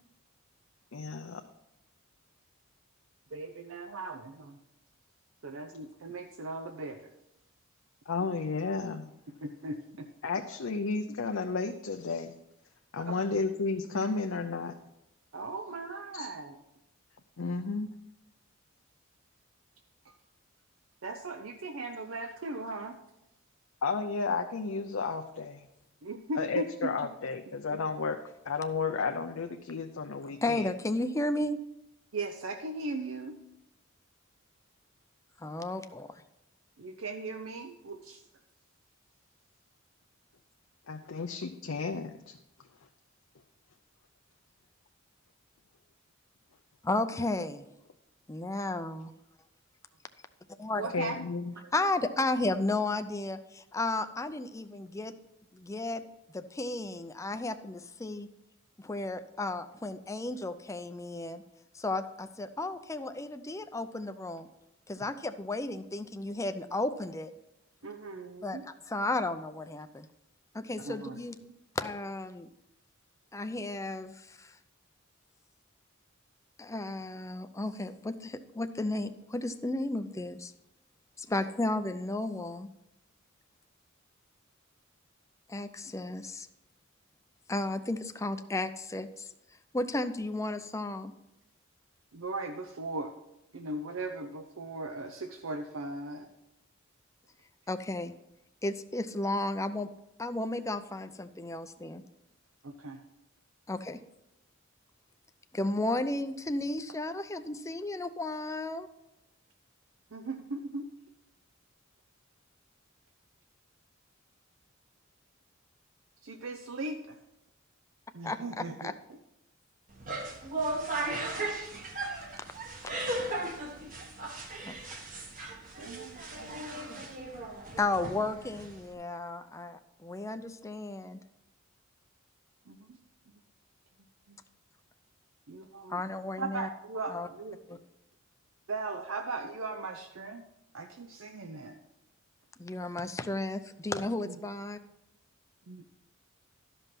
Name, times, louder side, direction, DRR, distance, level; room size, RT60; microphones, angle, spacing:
voice 1, 0.9-1.4 8.1-9.1 10.2-12.3 12.9-14.7 16.1-16.3 17.4-17.9 23.8-25.7 26.4-28.2 28.4-30.7 40.9-42.4 50.9-51.5, left 4 dB, 75° left, 4 dB, 0.6 m, -32 dB
voice 2, 3.3-4.6 5.4-7.1 9.4-10.1 13.0-13.4 15.3-16.6 20.1-20.2 21.0-23.0 26.0-26.9 27.7-27.8 32.1-33.3 36.8-38.2 50.8-51.2 67.8-68.6 70.8-71.2 92.1-93.1 93.5-96.3 102.6-103.0 110.1-110.9 116.2-117.2 118.1-119.2 125.8-126.6 132.7-133.0 134.3-134.4 135.5-136.0 136.4-137.6 138.7-140.5 140.7-141.8 144.3-144.4 145.7-145.9, right 3 dB, 75° right, 5 dB, 0.7 m, -38 dB
voice 3, 30.4-31.6 35.4-36.2 46.8-47.7 48.3-49.1 50.6-50.9 51.7-55.1 55.5-56.0 56.3-58.3 58.8-61.4 61.7-64.5 64.9-67.3 68.4-70.1 70.5-71.4 71.8-72.5 73.3-74.5 76.6-80.5 81.2-82.7 85.5-86.5 87.5-89.3 89.7-91.1 97.7-98.1 98.6-99.9 100.2-102.0 103.7-104.0 105.5-108.9 118.2-118.9 124.6-125.0 127.8-131.2 135.9-136.7 137.1-137.3 137.7-137.8 142.6-144.8, left 2 dB, 15° left, 9 dB, 0.5 m, -33 dB
sound 1, 119.9-128.9, right 2 dB, 40° right, 1.4 m, -37 dB
12.0 x 5.4 x 5.8 m, 0.87 s
head